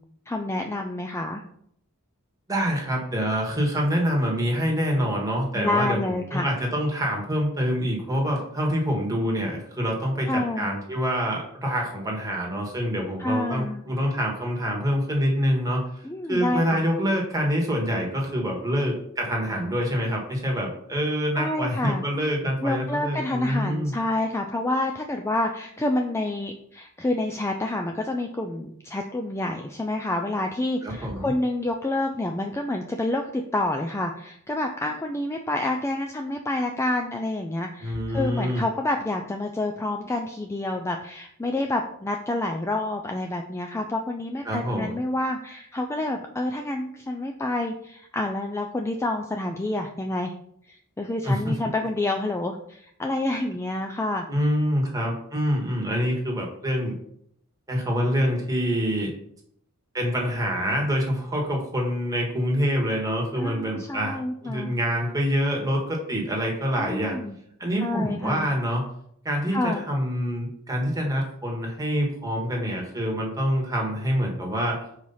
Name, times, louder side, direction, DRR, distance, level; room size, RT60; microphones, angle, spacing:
voice 1, 0.3-1.4 5.5-6.5 10.3-10.7 13.2-13.8 16.0-16.8 21.4-22.0 22.6-50.3 50.7-54.2 63.4-64.7 66.8-67.4 67.8-68.5 69.5-69.9, left 2 dB, 10° left, 3 dB, 0.3 m, -28 dB
voice 2, 2.5-15.8 16.3-23.9 30.8-31.3 37.8-38.6 44.4-44.9 51.2-51.6 54.3-56.9 57.7-59.1 59.9-67.2 67.6-68.9 69.2-74.8, equal, 15° right, -1 dB, 1.5 m, -26 dB
4.7 x 4.0 x 5.5 m, 0.69 s
head